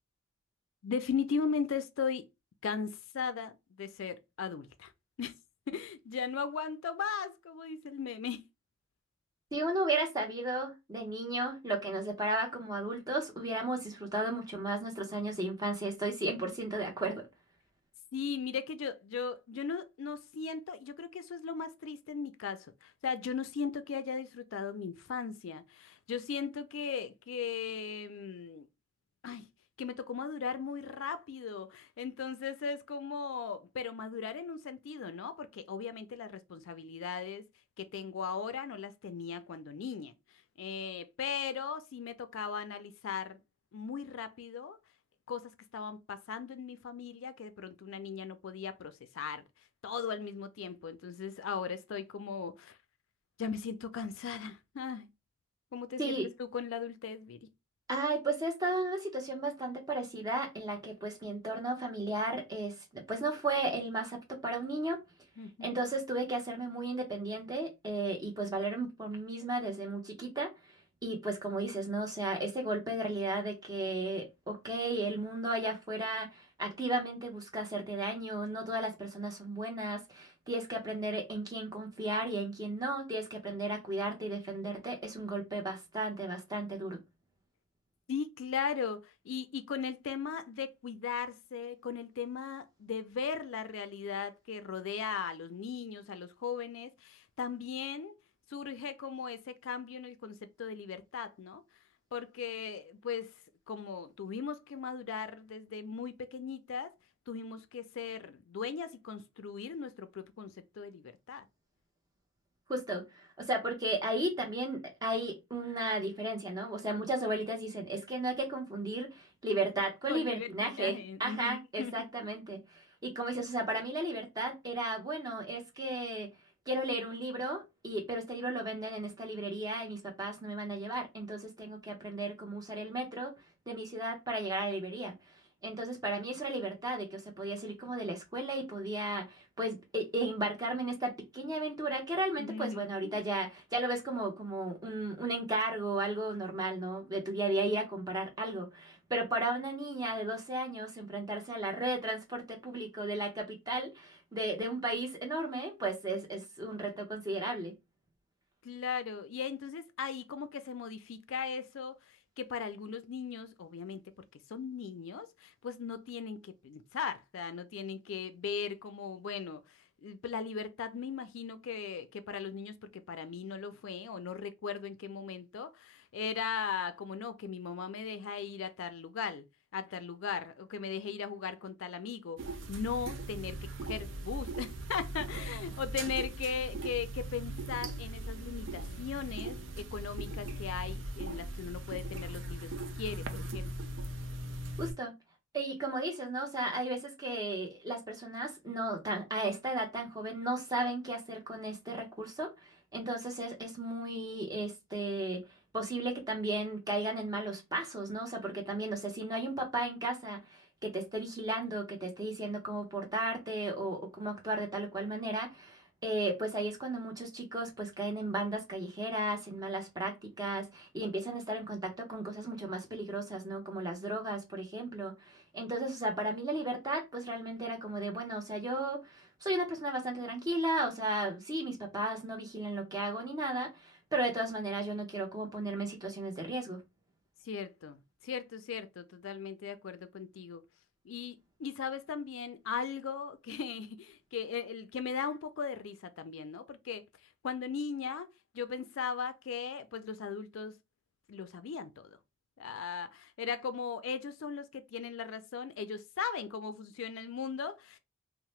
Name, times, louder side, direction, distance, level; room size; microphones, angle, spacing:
voice 1, 0.8-2.3 2.6-4.9 5.2-5.3 5.7-8.4 18.1-28.7 29.2-29.5 29.8-37.4 37.8-40.1 40.6-43.4 43.7-44.8 45.3-49.4 49.8-52.8 53.4-55.1 55.7-57.5 65.4-65.8 88.1-98.1 98.5-101.6 102.1-103.3 103.7-106.9 107.3-111.5 120.1-122.4 142.4-143.2 158.6-179.4 179.7-192.7 193.0-193.7 237.4-240.6 241.0-247.0 247.4-248.3 248.5-250.7 251.3-252.2 252.6-258.0, left 6 dB, 80° left, 0.4 m, -38 dB
voice 2, 9.5-17.3 56.0-56.3 57.9-65.0 65.6-70.5 71.0-87.0 112.7-126.3 126.7-133.3 133.7-135.1 135.6-157.7 194.8-195.1 195.5-205.4 205.7-236.8, right 2 dB, 20° right, 0.7 m, -35 dB
sound 1, 182.4-194.9, right 2 dB, 70° right, 0.4 m, -39 dB
2.7 x 2.0 x 3.0 m
head